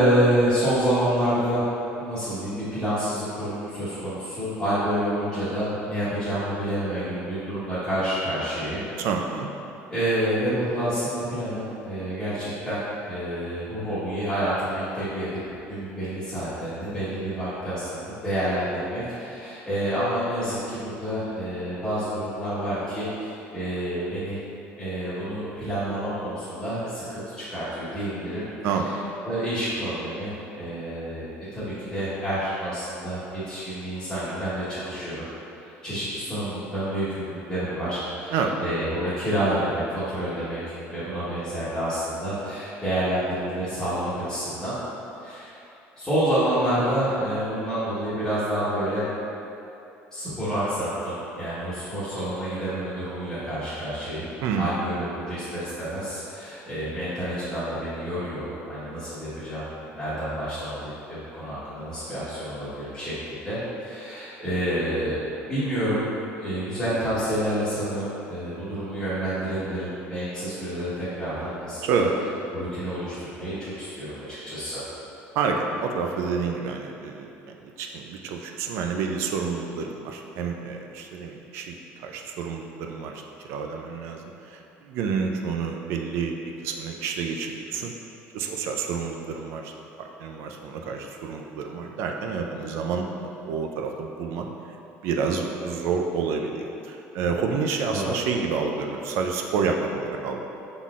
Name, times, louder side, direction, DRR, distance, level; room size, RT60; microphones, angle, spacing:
voice 1, 0.0-1.7 2.0-8.8 9.9-12.8 13.0-15.4 15.7-24.4 24.8-35.3 35.6-44.8 45.2-45.5 46.0-49.0 50.1-54.3 54.6-59.6 59.9-65.2 65.5-66.1 66.4-74.8 97.8-98.1, right 1 dB, 10° left, -15 dB, 1.2 m, -28 dB
voice 2, 9.0-9.5 28.6-29.0 38.3-38.5 54.4-54.7 71.8-72.1 75.3-87.9 88.3-94.5 95.0-100.4, right 5 dB, 65° right, 3 dB, 0.4 m, -29 dB
5.5 x 3.9 x 2.4 m, 2.8 s
cardioid pair, 170°, 5 cm